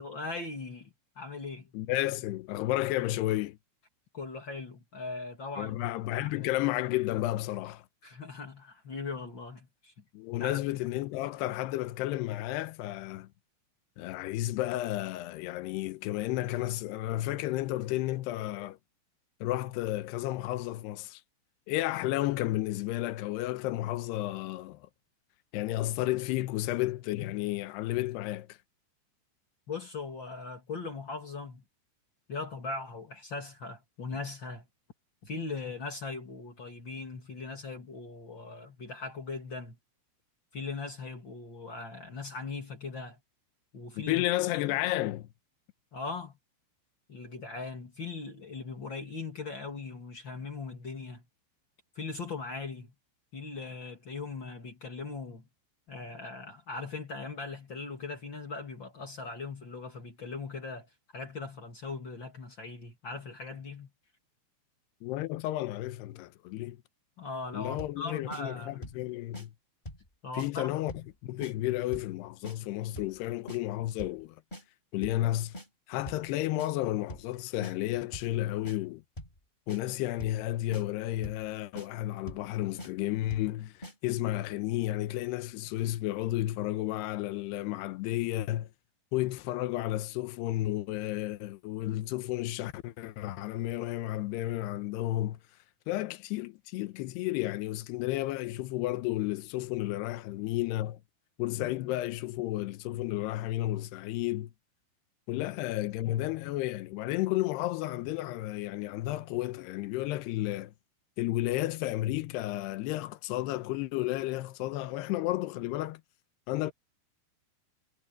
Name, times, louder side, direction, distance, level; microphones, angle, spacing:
voice 1, 0.0-1.7 4.1-5.8 6.1-6.5 8.0-9.9 10.4-10.6 29.7-31.6 32.3-34.7 35.2-39.8 40.5-43.2 43.7-44.2 44.5-44.8 45.9-46.3 47.1-51.2 51.9-52.9 53.3-55.5 55.9-63.9 67.2-68.8 70.2-70.7, left 4 dB, 45° left, 1.6 m, -39 dB
voice 2, 1.7-3.6 5.6-7.9 10.1-13.3 14.0-18.8 19.4-21.2 21.7-24.8 25.5-28.6 43.9-45.3 65.0-66.8 67.5-69.5 70.3-70.9 71.2-74.4 74.9-75.6 75.9-79.0 79.7-88.7 89.1-95.4 95.9-101.0 101.4-104.5 105.3-110.7 111.2-116.0 116.5-116.7, left 16 dB, 85° left, 2.4 m, -32 dB
sound 1, 67.8-68.0 68.3-68.4 68.8-69.0 69.3-69.5 69.8-70.1 70.4-70.5 70.9-71.1 71.4-71.5 71.9-72.1 72.4-72.6 73.0-73.2 73.5-73.6 74.0-74.2 74.5-74.6 75.0-75.2 75.5-75.7 76.1-76.3 76.6-76.7 77.1-77.3 77.6-77.7 78.1-78.3 78.6-78.8 79.2-79.4 79.7-79.8 80.2-80.4 80.7-80.8 81.2-81.5 81.7-81.9 82.3-82.5 82.8-82.9 83.3-83.5 83.8-83.9, left 1 dB, 10° left, 6.2 m, -42 dB
omnidirectional pair, 5.9 m